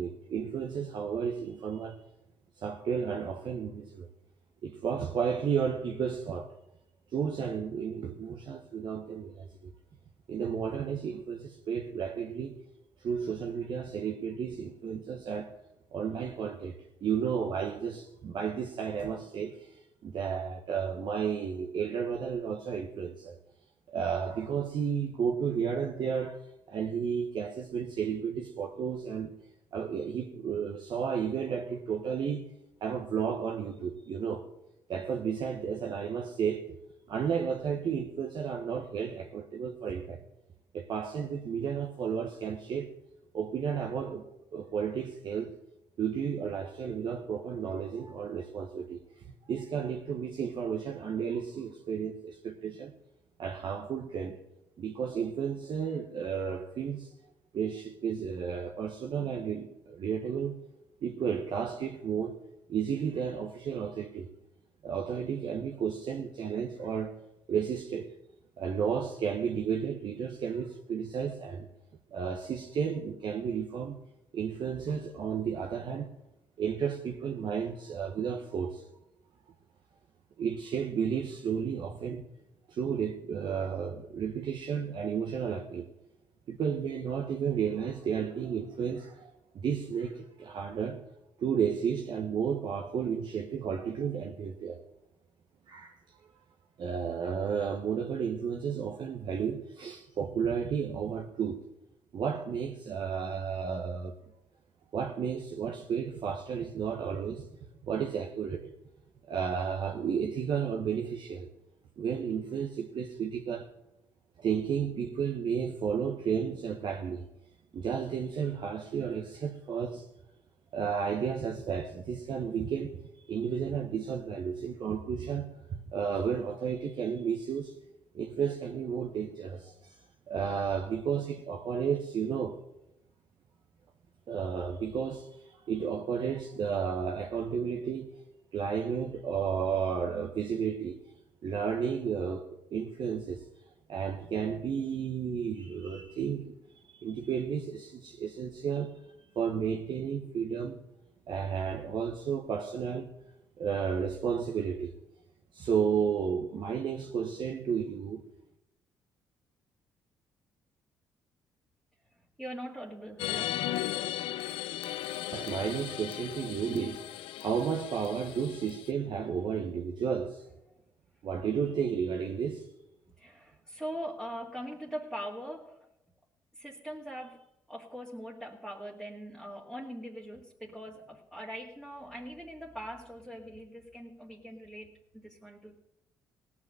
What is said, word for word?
Influences, however, is informal, subtle, and often invisible. It works quietly on people's thought, choose, and emotions without them realizing it. In the modern age, influences spread rapidly through social media, celebrities, influencers, and online content. You know, I just by this side, I must say that uh, my elder brother is also an influencer uh, because he go to here and there and he catches many celebrities photos and uh, he uh, saw an event that he totally have a vlog on YouTube. You know, that was beside this, and I must say, unlike authority, influencers are not held accountable for impact. A person with millions of followers can shape opinion about uh, politics, health, beauty, or lifestyle without proper knowledge or responsibility. This can lead to misinformation, unrealistic experience, expectation, and harmful trend because influencer uh, feels pres- pres- uh, personal and re- relatable. People trust it more easily than official authority. Authority can be questioned, challenged, or resisted. Uh, laws can be debated, leaders can be criticized, and uh, system can be reformed. Influences, on the other hand, enters people's minds uh, without force. It shapes beliefs slowly, often through rep- uh, repetition and emotional appeal. People may not even realize they are being influenced. This makes it harder to resist and more powerful in shaping altitude and behavior. Uh, moreover, influencers often value popularity over truth. What makes uh, what makes what spread faster is not always what is accurate, uh, ethical, or beneficial. When influence replaces critical thinking, people may follow trends blindly, judge themselves harshly, or accept false uh, ideas as facts. This can weaken individual and distort values. In conclusion, uh, when authority can be misused, influence can be more dangerous uh, because it operates, you know, uh, because it operates the accountability, climate, or visibility, learning uh, influences, and can be uh, think independence is essential for maintaining freedom and also personal uh, responsibility. So my next question to you. You are not audible. Hello. My next question to you is, how much power do systems have over individuals? What did you think regarding this? So, uh, coming to the power, systems have, of course, more t- power than uh, on individuals because of, uh, right now, and even in the past, also, I believe this can we can relate this one to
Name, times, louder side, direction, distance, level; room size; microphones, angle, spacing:
voice 1, 0.0-2.0 2.6-4.1 4.6-6.6 7.1-9.7 10.3-12.5 13.0-15.6 15.9-23.4 23.9-26.4 26.7-29.3 29.7-32.5 32.8-34.5 34.9-36.7 37.1-40.2 40.7-42.9 43.3-45.5 46.0-52.9 53.4-54.4 54.8-57.1 57.5-60.6 61.0-62.4 62.7-64.3 64.8-67.2 67.5-68.1 68.6-71.7 72.1-74.0 74.3-76.1 76.6-78.8 80.4-82.2 82.7-85.9 86.5-91.0 91.4-94.8 95.7-96.0 96.8-101.6 102.1-104.2 104.9-108.7 109.3-111.5 112.0-113.7 114.4-117.3 117.7-120.1 120.7-123.0 123.3-125.5 125.9-127.7 128.1-130.0 130.3-132.6 134.3-138.1 138.5-141.0 141.4-143.5 143.9-146.5 146.9-149.0 149.4-150.8 151.3-153.2 153.6-154.9 155.5-158.2 165.3-167.0 167.4-170.4 171.2-172.7, right 7 dB, 60° right, 1.1 m, -32 dB
voice 2, 162.4-163.6 164.3-164.4 166.6-167.0 170.7-170.8 173.2-175.8 176.5-185.8, equal, 5° right, 2.0 m, -42 dB
sound 1, 163.2-168.9, left 13 dB, 80° left, 0.4 m, -36 dB
17.5 x 6.0 x 7.6 m
supercardioid pair, 60°, 9 cm